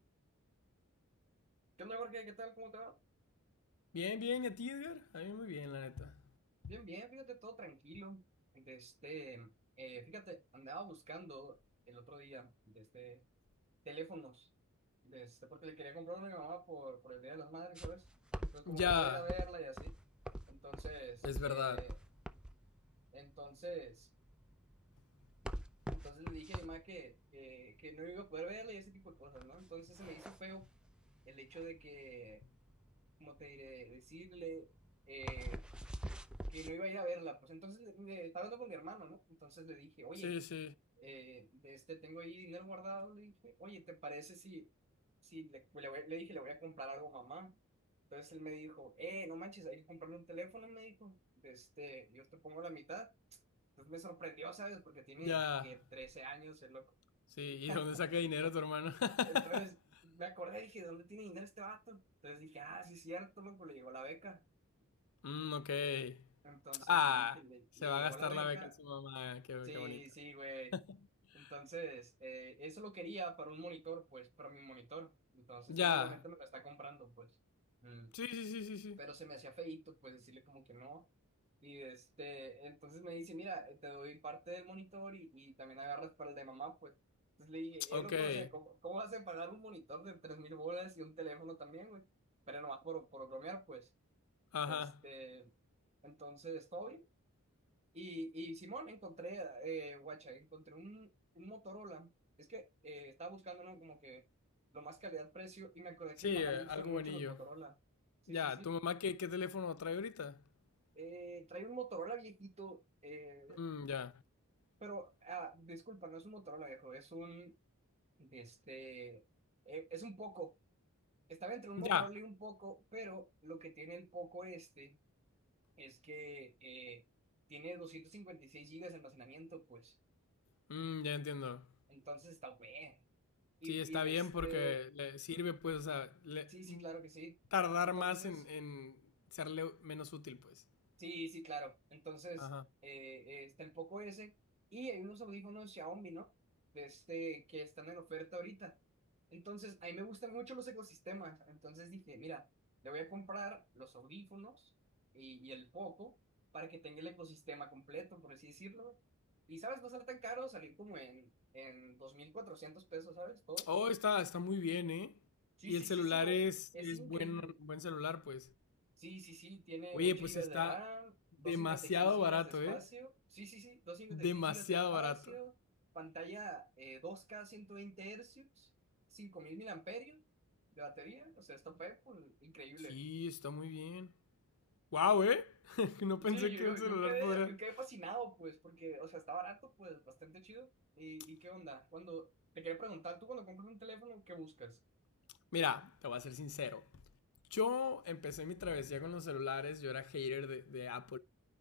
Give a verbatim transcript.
¿Qué onda, Jorge? ¿Qué tal? ¿Cómo te va? Bien, bien, ¿a ti, Edgar? A mí muy bien, la neta. Bien, bien, fíjate, todo tranquilo. De este, eh, fíjate, andaba buscando el otro día de este, teléfonos, de este, porque le quería comprar a mi mamá por, por el Día de las Madres, ¿sabes? Entonces, como no puedo ir a Ya, verla y así. Entonces, es verdad. eh, entonces, entonces le dije a mi mamá que, que, que no iba a poder verla y ese tipo de cosas, ¿no? Entonces se me hizo feo el hecho de que, ¿cómo te diré? Decirle... eh, que no iba a ir a verla, pues entonces le- le- estaba hablando con mi hermano, ¿no? Entonces le dije, Sí, oye, sí. eh, de este tengo ahí dinero guardado, le dije, oye, ¿te parece si, si le, le voy- le dije, le voy a comprar algo a mamá? Entonces él me dijo, eh, no manches, hay que comprarle un teléfono, me dijo, de este, yo te pongo la mitad. Entonces me sorprendió, ¿sabes? Porque tiene Ya. que trece años el loco. Sí, ¿y de dónde saca dinero tu hermano? Entonces me acordé, dije, ¿de dónde tiene dinero este vato? Entonces dije, ah, sí es cierto, loco, le llegó la beca. Mmm, ok. Entonces dije, Ah, le, se le va a llegó la gastar la beca en su beca. mamá. Qué, qué Sí, bonito. sí, güey. Entonces, eh, eso lo quería para un monitor, pues, para mi monitor. Entonces, Ya. técnicamente me lo está comprando, pues. Mm. Sí, sí, sí, sí, sí. Pero se me hacía feíto, pues, decirle como que no. Y este, entonces me dice, mira, te doy parte del monitor y, y también agarras para el de mamá, pues. Entonces le dije, eh, Ok. loco, o sea, ¿cómo, cómo vas a pagar un monitor de tres mil bolas y un teléfono también, güey? Pero nomás por, por bromear, pues. Ajá. Este, entonces, todo bien. Y, y Simón, encontré, eh, guacha, encontré un, un Motorola. Es que eh, estaba buscando, ¿no? Como que lo más calidad-precio y me acordé que a mi Sí, mamá le eh, gustan algo mucho los buenillo. Motorola. Sí, sí, Ya, ¿tu sí. mamá qué, qué teléfono trae ahorita? Eh, trae un Motorola viejito, eh, Mmm, ya. pero, ah, disculpa, no es un Motorola viejo, es un, este, eh, es un Poco. Estaba entre un Ya. Motorola y un Poco, pero lo que tiene el Poco este es que eh, tiene doscientos cincuenta y seis gigas de almacenamiento, pues. Mmm, ya entiendo. Entonces está bien. Sí, Y, y está de bien porque este, le sirve, pues, o sea, le- sí, sí, claro que sí. tardar más en, Entonces, en serle menos útil, pues. sí, sí, claro. Entonces, Ajá. eh, eh, está el Poco ese y hay unos audífonos Xiaomi, ¿no? De este, que están en oferta ahorita. Entonces, a mí me gustan mucho los ecosistemas. Entonces dije, mira, le voy a comprar los audífonos y, y el Poco para que tenga el ecosistema completo, por así decirlo. Y, ¿sabes? No sale tan caro, salir como en, en dos mil cuatrocientos pesos, ¿sabes? Todos. Oh, está, está muy bien, ¿eh? Sí, Y el sí, sí, sí, celular güey. es, Es es buen, increíble. buen celular, pues. Sí, sí, sí, tiene Oye, ocho pues gigas de está RAM, doscientos cincuenta y seis demasiado gigas de barato, ¿eh? espacio. Sí, sí, sí, doscientos cincuenta y seis gigas de Demasiado barato. espacio. Pantalla eh, dos K ciento veinte hercios, cinco mil miliamperios de batería. O sea, esto fue pues, increíble. Sí, está muy bien. Wow, ¿eh? No Sí, pensé que un yo, yo celular quedé, yo podría... quedé fascinado, pues, porque, o sea, está barato, pues, bastante chido. ¿Y, y qué onda? Cuando, te quería preguntar, tú cuando compras un teléfono, ¿qué buscas? Mira, te voy a ser sincero. Yo empecé mi travesía con los celulares, yo era hater de, de Apple.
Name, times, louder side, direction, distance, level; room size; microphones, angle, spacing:
voice 1, 1.8-3.0 6.6-8.2 8.5-9.5 9.8-11.6 11.9-13.2 13.8-14.5 15.0-18.0 18.5-19.9 20.5-22.0 23.1-24.1 25.9-30.7 31.3-32.4 33.2-34.7 35.1-35.6 36.5-40.3 41.0-44.7 45.2-47.5 48.1-53.1 53.8-56.9 57.7-57.8 59.3-59.7 60.0-64.4 66.4-68.7 69.6-70.7 71.3-77.3 77.8-78.1 79.0-81.1 81.6-86.9 87.4-92.0 92.5-93.9 94.6-95.5 96.0-97.1 97.9-101.1 101.3-102.1 102.4-104.2 104.7-107.7 108.3-108.7 111.0-113.6 114.8-117.6 118.2-119.2 119.6-120.5 121.3-125.0 125.8-127.0 127.5-130.0 131.9-133.0 133.6-134.8 136.5-137.4 137.8-138.4 141.0-142.5 142.8-144.3 144.7-146.3 146.7-148.8 149.3-152.5 152.8-154.7 155.1-156.1 156.5-159.0 159.5-163.7 165.6-166.4 166.7-167.5 169.0-171.1 171.4-175.5 175.9-178.7 179.1-180.2 180.8-183.0 186.3-190.7 191.0-192.3 192.5-194.8, right 3 dB, 30° right, 1.3 m, -47 dB
voice 2, 3.9-6.1 18.7-19.2 21.2-21.8 40.2-40.7 55.2-55.7 57.4-59.5 65.2-66.2 66.9-67.4 67.8-70.0 70.7-70.8 71.4-71.5 75.7-76.2 78.1-79.0 87.9-88.5 94.5-95.0 106.2-107.4 108.3-110.4 113.6-114.1 121.8-122.1 130.7-131.6 133.7-136.8 137.5-139.0 139.3-140.5 142.4-142.6 163.7-165.1 165.7-168.5 169.9-170.8 171.5-172.8 174.1-175.2 182.9-184.1 184.9-187.5 195.5-196.9 197.5-201.2, left 6 dB, 75° left, 0.6 m, -37 dB
sound 1, 17.7-36.7, equal, 5° right, 0.4 m, -46 dB
13.0 x 5.2 x 2.3 m
head